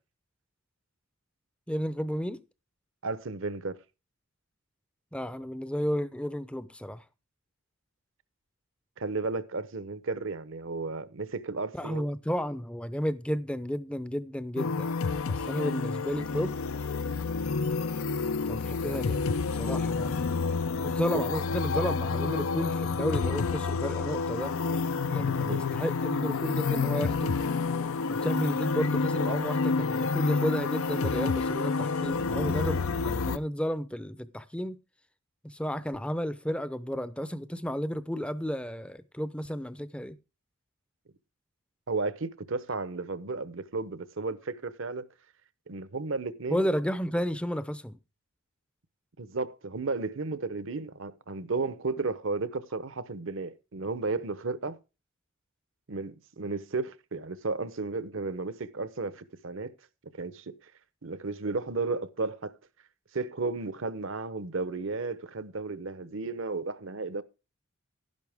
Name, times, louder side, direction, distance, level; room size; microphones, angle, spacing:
voice 1, 1.7-2.4 5.1-7.0 11.7-14.9 15.3-16.5 18.5-19.2 19.5-20.2 20.8-24.5 25.1-27.3 28.1-34.8 35.4-40.2 46.5-48.0, equal, 5° left, 0.6 m, -32 dB
voice 2, 3.0-3.8 9.0-12.1 25.4-25.6 41.9-45.1 45.7-46.6 49.2-54.8 55.9-59.7 60.2-60.6 61.0-62.5 63.1-67.2, right 3 dB, 60° right, 0.9 m, -33 dB
sound 1, 14.6-33.4, left 4 dB, 70° left, 0.6 m, -29 dB
11.5 x 10.5 x 3.5 m
head